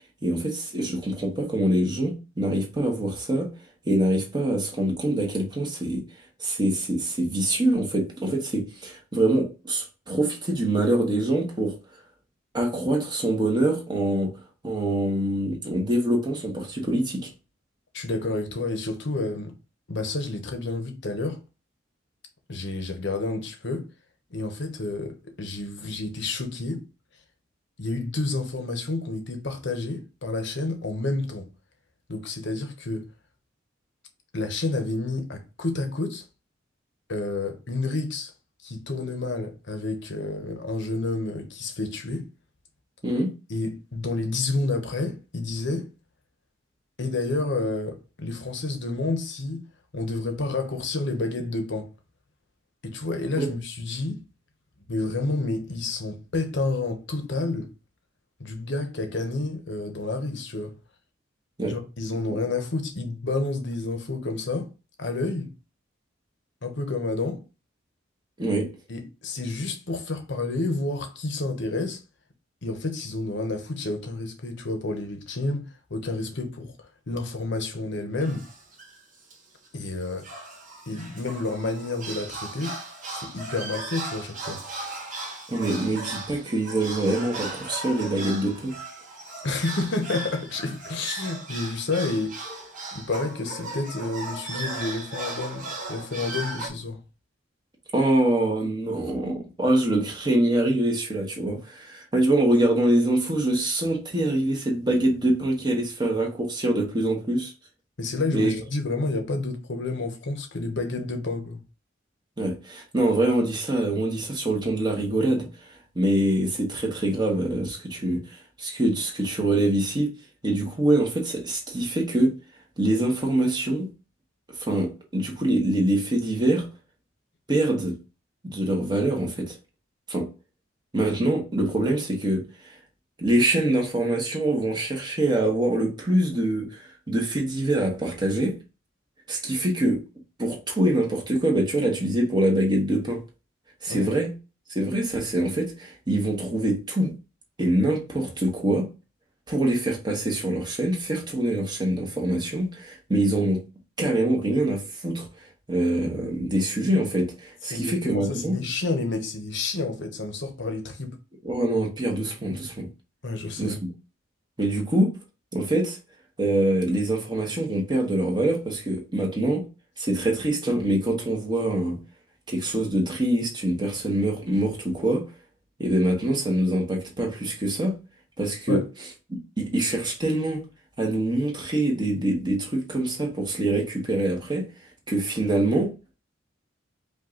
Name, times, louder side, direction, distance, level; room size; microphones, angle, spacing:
voice 1, 0.2-3.5 3.8-6.0 6.4-11.7 12.5-14.3 14.6-17.3 43.0-43.3 53.4-53.5 61.6-61.7 68.4-68.7 85.5-88.7 97.9-107.5 108.3-108.6 112.4-115.5 115.9-120.1 120.4-122.3 122.8-123.9 124.6-126.6 127.5-128.0 128.4-129.5 130.1-130.3 130.9-132.7 133.2-138.6 139.3-140.0 140.4-143.2 143.8-144.3 144.7-147.1 147.6-148.9 149.5-153.6 154.0-155.3 155.7-158.6 161.4-162.9 163.6-163.9 164.6-165.1 165.5-166.0 166.4-169.6 170.0-172.0 172.5-175.2 175.8-178.0 178.4-178.8 179.3-180.6 181.0-184.6 185.1-185.9, right 1 dB, 25° right, 1.3 m, -24 dB
voice 2, 17.9-19.6 19.9-21.4 22.5-23.9 24.3-26.9 27.8-31.5 32.1-33.1 34.3-36.2 37.1-38.3 38.6-42.2 43.5-45.9 47.0-49.6 49.9-51.9 52.8-54.2 54.9-57.7 58.4-60.8 61.7-64.7 65.0-65.5 66.6-67.4 68.9-72.0 72.6-75.6 75.9-78.5 79.7-80.3 80.9-82.8 83.1-84.6 89.4-92.4 92.9-97.0 108.0-111.6 143.9-144.1 157.7-161.2 163.2-163.8 178.7-178.8, left 3 dB, 70° left, 1.0 m, -29 dB
sound 1, 78.2-79.0 79.3-79.4 79.6-79.8 80.2-96.7, right 2 dB, 45° right, 1.4 m, -37 dB
5.2 x 2.6 x 3.8 m
head